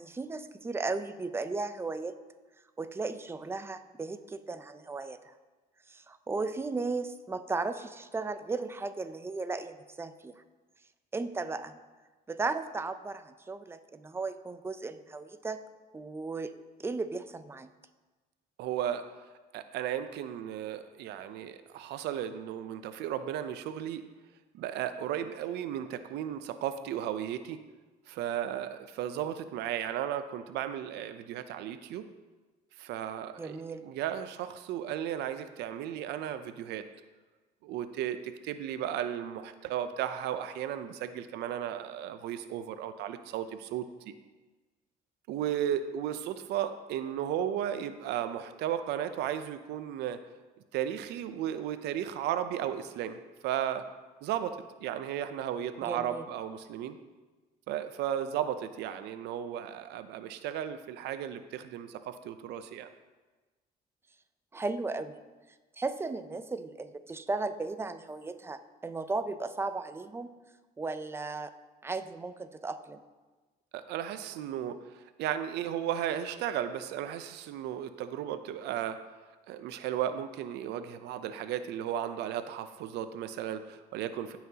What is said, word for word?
في ناس كتير أوي بيبقى ليها هوايات وتلاقي شغلها بعيد جدًا عن هواياتها، وفي ناس ما بتعرفش تشتغل غير الحاجة اللي هي لاقية نفسها فيها. أنت بقى بتعرف تعبّر عن شغلك إن هو يكون جزء من هويتك، وإيه اللي بيحصل معاك؟ هو أ أنا يمكن آه، يعني حصل إنه من توفيق ربنا إن شغلي بقى قريب أوي من تكوين ثقافتي وهويتي، ف فضبطت معايا. يعني أنا كنت باعمل آآ فيديوهات على اليوتيوب، جميل. فجَه شخص وقال لي: "أنا عايزك تعمل لي أنا فيديوهات، وت تكتب لي بقى المحتوى بتاعها، وأحيانًا باسجّل كمان أنا voice over أو تعليق صوتي بصوتي." و والصُدفة إن هو يبقى محتوى قناته عايزه يكون تاريخي و وتاريخ عربي أو إسلامي، فضبطت. يعني هي إحنا هويتنا جميل. عرب أو مسلمين، ف فضبطت يعني إن هو أبقى باشتغل في الحاجة اللي بتخدم ثقافتي وتراثي يعني. حلو أوي. تحس إن الناس ال اللي بتشتغل بعيد عن هويتها الموضوع بيبقى صعب عليهم، والّا عادي ممكن تتأقلم؟ أ أنا حاسس إنه يعني إيه، هو ه هيشتغل، بس أنا حاسس إنه التجربة بتبقى أ مش حلوة. ممكن يواجه بعض الحاجات اللي هو عنده عليها تحفُّظات مثلًا، وليكن في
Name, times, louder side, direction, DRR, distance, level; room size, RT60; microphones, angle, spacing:
voice 1, 0.0-2.1 2.8-5.2 5.9-10.3 11.1-11.7 12.3-15.6 15.9-16.5 16.8-17.7 33.4-33.8 55.8-56.3 64.5-65.2 65.8-70.3 70.8-71.5 71.8-73.0, right 3 dB, 15° right, 10 dB, 0.5 m, -35 dB
voice 2, 18.6-19.0 19.5-24.0 24.5-27.6 28.1-32.1 32.8-36.9 37.6-44.1 45.3-50.2 50.7-53.8 54.2-57.0 57.7-62.9 73.7-79.0 79.5-84.4, right 10 dB, 80° right, 10 dB, 0.6 m, -35 dB
15.0 x 5.8 x 2.8 m, 1.3 s
cardioid pair, 110°, 17 cm